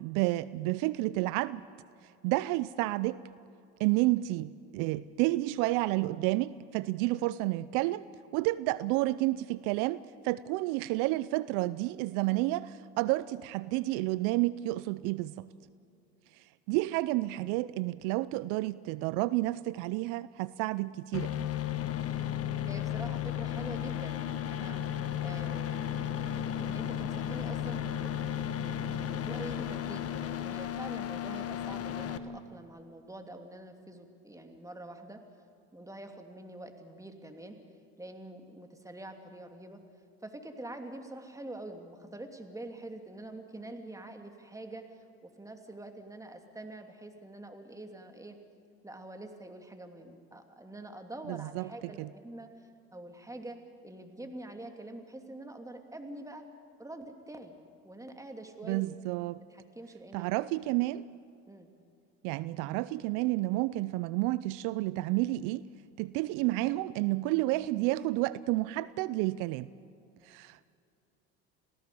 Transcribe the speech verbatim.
بفكرة العد، ده هيساعدك ان انت تهدي شوية على اللي قدامك فتديله فرصة انه يتكلم، وتبدأ دورك انت في الكلام، فتكوني خلال الفترة دي الزمنية قدرتي تحددي اللي قدامك يقصد ايه بالظبط. دي حاجة من الحاجات انك لو تقدري تدربي نفسك عليها هتساعدك كتير. هي بصراحة فكرة حلوة جدا. آه، انت بتنصحيني اصلا تقولي هو فعلا الموضوع هيبقى صعب ان انا اتأقلم على الموضوع ده، وان انا انفذه يعني مرة واحدة. الموضوع هياخد مني وقت كبير كمان لاني متسرعة بطريقة رهيبة. ففكرة العقل دي بصراحة حلوة قوي، ما خطرتش في بالي حتة ان انا ممكن الهي عقلي في حاجة وفي نفس الوقت ان انا استمع، بحيث ان انا اقول ايه زي ايه لا هو لسه يقول حاجة مهمة، أ- ان انا ادور على بالظبط الحاجة كده. المهمة او الحاجة اللي بيبني عليها كلامه، بحيث ان انا اقدر ابني بقى الرد بتاعي، وان انا اهدى شوية ما بالظبط. اتحكمش، لان تعرفي كمان مم. يعني تعرفي كمان ان ممكن في مجموعة الشغل تعملي ايه، تتفقي معاهم ان كل واحد ياخد وقت محدد للكلام.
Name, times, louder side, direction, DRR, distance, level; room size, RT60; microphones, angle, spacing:
voice 1, 0.0-1.6 2.2-3.2 3.8-8.0 8.3-15.5 16.7-21.5 51.3-52.1 58.7-59.4 60.1-61.0 62.2-65.6 66.0-69.7 70.2-70.7, right 18 dB, 70° right, 18 dB, 0.6 m, -30 dB
sound 1, 21.1-32.2, left 10 dB, 45° left, 1.4 m, -34 dB
voice 2, 22.7-24.8 25.2-35.2 35.7-37.6 38.0-39.8 40.2-48.4 48.8-52.5 52.9-53.6 53.8-56.5 56.8-57.5 57.8-58.8 59.5-60.5 61.5-61.7, right 1 dB, 10° right, 5 dB, 2.9 m, -45 dB
27.5 x 17.0 x 7.0 m, 2.5 s
supercardioid pair, 80°, 32 cm